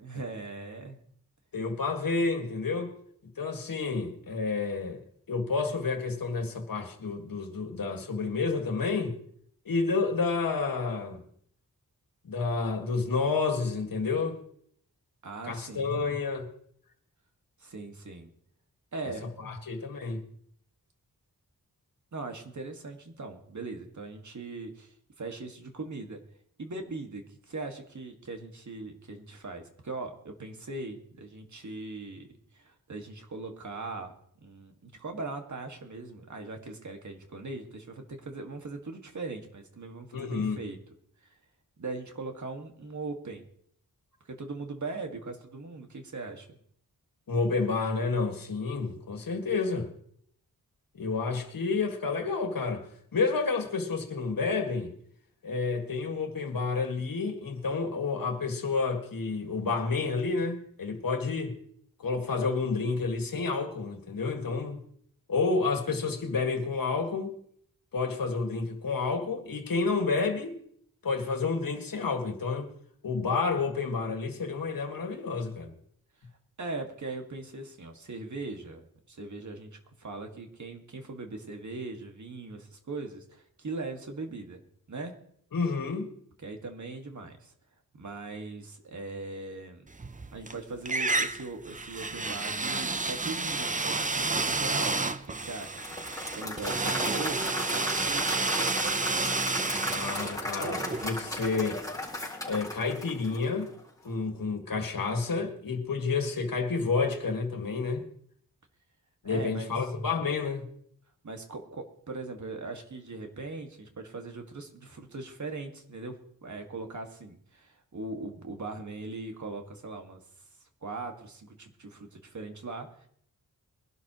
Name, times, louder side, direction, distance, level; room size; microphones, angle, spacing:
voice 1, 0.0-1.0 15.2-16.1 17.6-18.3 18.9-19.3 22.1-26.2 26.6-32.3 32.5-34.1 34.4-40.8 41.8-43.4 44.2-46.5 76.6-84.6 84.9-85.2 86.4-87.5 87.9-89.9 90.3-96.1 96.3-97.4 97.7-98.4 109.2-109.9 111.2-120.2 120.8-123.1, right 3 dB, 55° right, 2.0 m, -40 dB
voice 2, 1.5-2.9 3.4-5.0 5.3-9.1 9.7-11.2 12.2-14.4 15.4-16.5 19.4-20.2 40.1-40.6 47.3-49.9 51.0-52.9 53.1-54.9 55.4-61.6 62.0-64.8 65.3-67.3 67.9-70.6 71.0-72.7 73.0-75.7 85.5-86.1 99.9-101.8 102.4-103.7 104.0-108.0 109.2-110.7, left 4 dB, 70° left, 2.0 m, -30 dB
sound 1, 89.9-90.5 90.9-101.7, right 3 dB, 20° right, 0.7 m, -30 dB
Applause / Crowd, 95.6-103.8, left 1 dB, 10° left, 4.2 m, -36 dB
22.0 x 11.5 x 3.1 m
wide cardioid pair, 110°, 35 cm